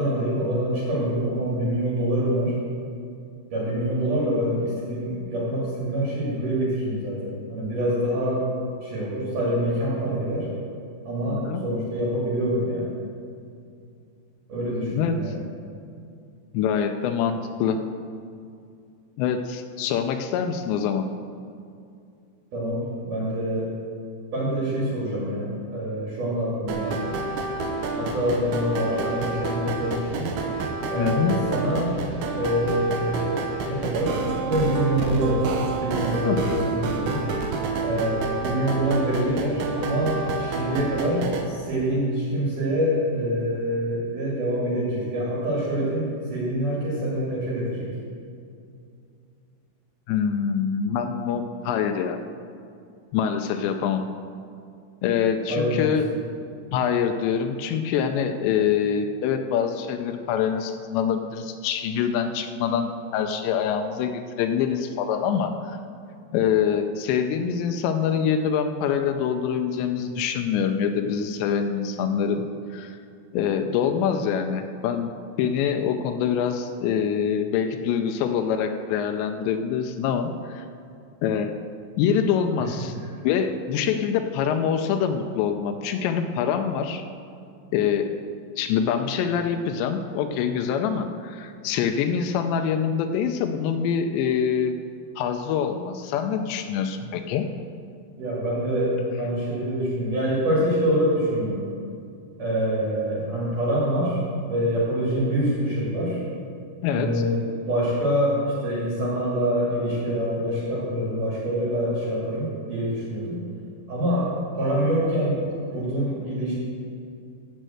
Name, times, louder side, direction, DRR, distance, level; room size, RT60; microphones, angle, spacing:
voice 1, 0.0-2.6 3.5-8.4 8.8-10.5 11.0-12.9 14.5-15.4 22.5-23.7 24.3-27.1 28.0-30.3 30.9-32.0 32.3-33.4 33.6-37.2 37.8-47.9 55.5-55.9 82.9-83.1 98.2-101.6 102.4-104.2 104.5-106.2 106.9-113.4 113.9-115.4 115.7-116.5, equal, 45° right, -7 dB, 3.6 m, -25 dB
voice 2, 11.3-11.6 14.9-15.3 16.5-17.8 19.2-21.1 31.0-31.4 36.2-36.4 50.1-52.2 53.1-54.0 55.0-56.1 56.7-65.8 66.3-72.4 72.7-73.0 73.3-75.1 75.4-80.7 81.2-81.5 82.0-82.9 83.2-87.0 87.7-88.1 88.6-94.7 95.2-97.5 106.8-107.1, left 7 dB, 85° left, 6 dB, 2.5 m, -25 dB
sound 1, 26.7-41.5, right 3 dB, 75° right, 3.2 m, -29 dB
15.5 x 5.4 x 7.8 m, 2.4 s
omnidirectional pair, 5.7 m